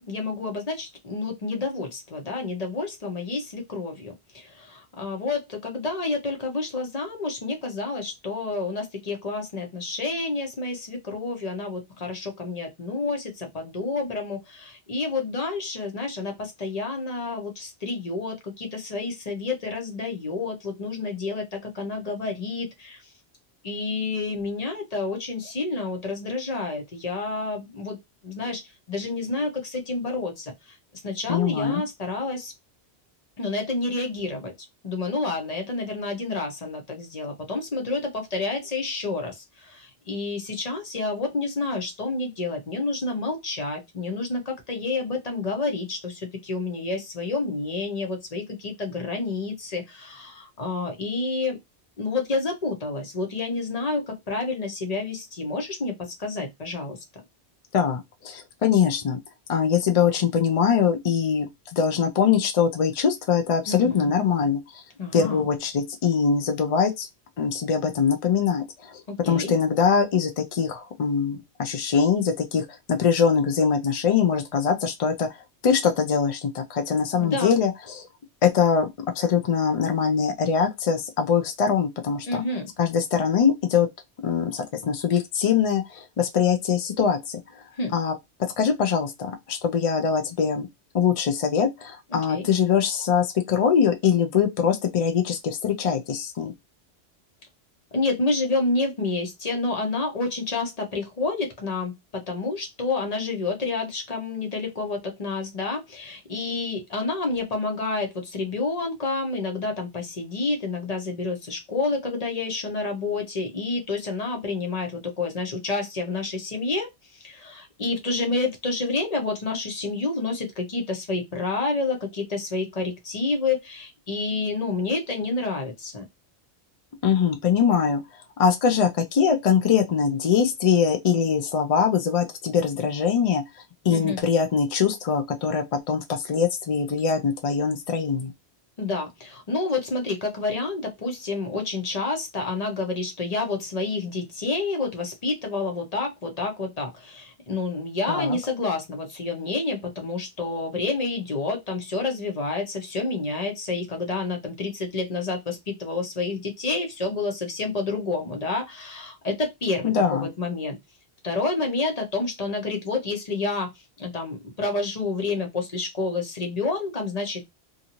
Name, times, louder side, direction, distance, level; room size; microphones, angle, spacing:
voice 1, 0.1-23.0 23.6-28.0 28.2-28.6 28.9-30.5 31.0-32.5 33.4-34.5 34.8-51.6 52.0-57.0 63.7-64.1 65.0-65.4 69.1-69.5 77.2-77.5 82.3-82.7 87.8-87.9 92.3-92.5 97.9-126.0 133.9-134.2 138.8-160.8 161.2-163.7 164.0-167.4, left 3 dB, 40° left, 0.8 m, -29 dB
voice 2, 31.3-31.8 57.7-59.2 59.5-64.8 65.1-67.1 67.4-69.0 69.3-75.3 75.6-78.0 78.4-82.4 82.8-83.9 84.2-87.4 87.9-88.1 88.6-90.7 90.9-96.5 127.0-128.0 128.4-133.4 133.8-138.3 148.1-148.4 159.8-160.3, left 7 dB, 60° left, 0.3 m, -23 dB
2.6 x 2.4 x 2.8 m
omnidirectional pair, 1.1 m